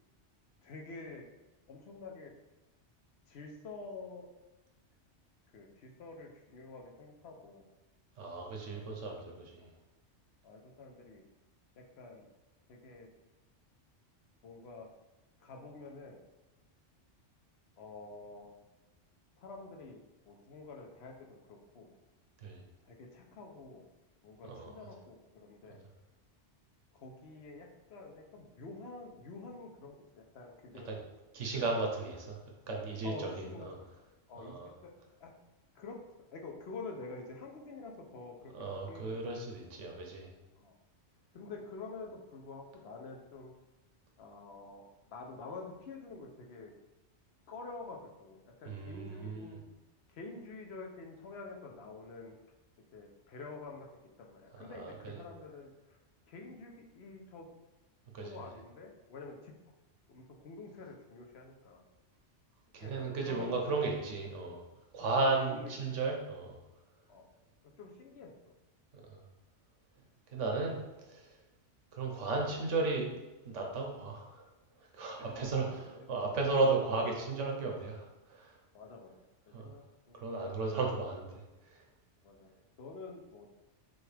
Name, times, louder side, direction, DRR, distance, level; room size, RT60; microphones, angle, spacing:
voice 1, 0.6-1.3 1.7-2.3 3.3-4.3 5.5-7.6 8.6-8.9 9.6-9.7 10.4-11.2 11.8-12.2 12.7-13.1 14.4-14.9 15.4-16.2 17.8-18.5 19.4-20.0 20.3-21.9 22.8-23.8 24.2-25.8 26.9-30.9 33.0-33.9 34.3-34.9 35.2-35.3 35.7-36.0 36.3-38.5 38.9-39.4 40.6-40.7 41.3-43.5 44.2-46.7 47.5-49.6 50.1-52.4 52.9-53.9 54.2-56.0 56.3-57.5 58.2-59.5 60.1-61.8 62.8-63.8 65.4-66.0 67.1-67.3 67.8-68.5 75.2-76.3 78.7-79.1 79.6-79.8 80.1-80.2 80.5-80.7 82.2-82.5 82.8-83.5, left 3 dB, 65° left, 1 dB, 0.9 m, -48 dB
voice 2, 8.2-9.7 22.4-22.6 24.5-24.7 30.9-31.0 31.3-32.4 32.7-33.7 34.4-34.7 38.5-40.3 48.6-49.6 54.7-55.2 58.1-58.4 62.7-64.6 64.9-66.6 68.9-69.2 70.3-70.8 71.1-71.3 71.9-73.1 73.4-74.4 74.9-78.6 79.5-79.7 80.1-81.8, right 3 dB, 80° right, 1 dB, 1.2 m, -35 dB
6.2 x 2.5 x 3.3 m, 1.1 s
omnidirectional pair, 1.2 m